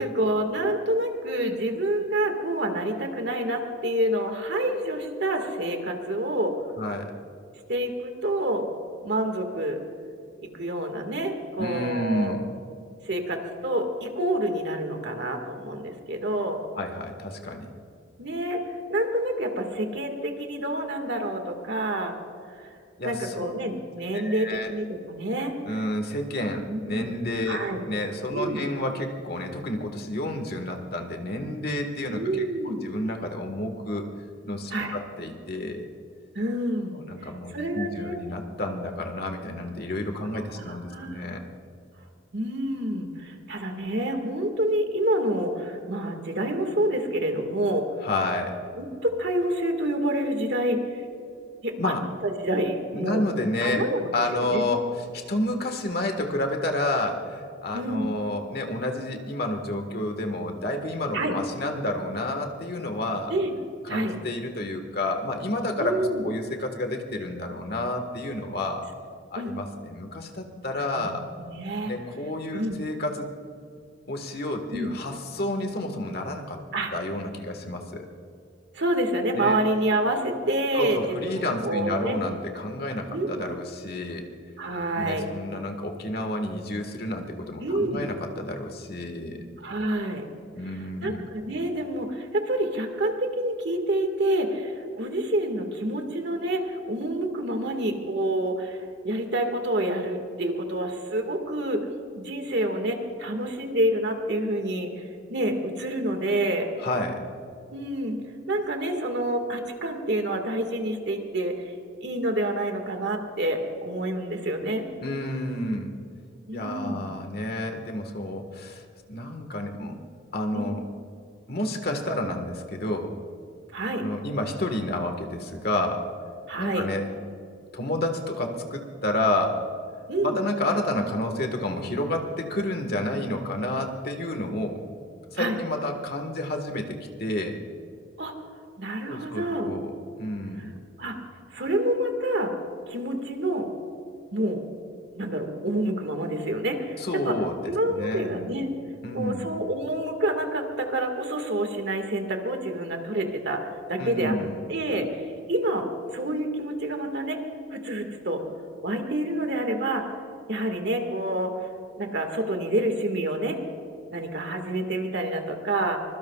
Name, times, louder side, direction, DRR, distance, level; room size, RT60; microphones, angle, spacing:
voice 1, 0.0-6.5 7.7-8.7 9.0-9.8 10.6-12.3 13.0-16.7 18.2-18.6 18.9-22.1 22.5-22.7 23.0-25.5 26.7-27.1 27.5-27.8 28.3-28.7 32.1-32.8 34.7-34.9 36.4-38.2 40.3-41.3 42.3-47.9 48.8-51.0 51.6-51.9 52.2-53.2 53.6-54.7 57.7-58.1 61.1-61.3 63.3-63.6 63.9-64.2 65.8-66.2 69.4-69.5 70.7-71.1 71.4-71.9 72.5-72.8 74.7-74.9 76.7-76.9 78.7-82.2 83.1-83.4 84.6-85.3 87.6-88.1 89.6-90.2 91.0-101.8 102.2-104.9 105.3-106.7 107.7-108.2 108.5-111.7 112.0-114.9 116.5-117.1 120.5-120.8 123.7-124.0 126.5-126.9 130.1-130.4 135.3-135.6 138.2-138.3 138.8-139.7 141.0-141.2 141.5-142.5 142.9-143.7 144.3-144.6 145.2-147.4 147.7-148.7 149.1-154.4 154.7-155.9 156.1-157.4 157.7-158.4 158.8-160.0 160.5-161.5 162.0-163.6 164.1-166.0, right 1 dB, 65° right, 4 dB, 1.9 m, -28 dB
voice 2, 6.8-7.1 11.6-12.5 16.7-17.7 23.0-23.5 24.1-24.7 25.6-27.6 27.9-34.1 34.4-35.9 37.0-41.4 48.0-48.6 51.8-52.0 52.9-53.8 54.1-54.9 55.1-63.3 63.8-68.9 69.3-71.2 71.8-73.3 74.1-76.6 76.9-78.1 79.3-79.6 80.7-84.3 85.0-89.4 90.5-91.2 106.8-107.2 115.0-115.9 116.5-120.0 120.3-120.8 121.5-123.2 123.9-126.1 126.6-127.1 127.7-129.6 130.2-134.8 135.3-137.6 139.0-139.9 140.2-140.7 147.0-147.6 147.9-148.3 149.0-149.5 154.0-154.6, left 1 dB, 55° left, 4 dB, 1.6 m, -30 dB
24.5 x 22.0 x 2.4 m, 2.4 s
head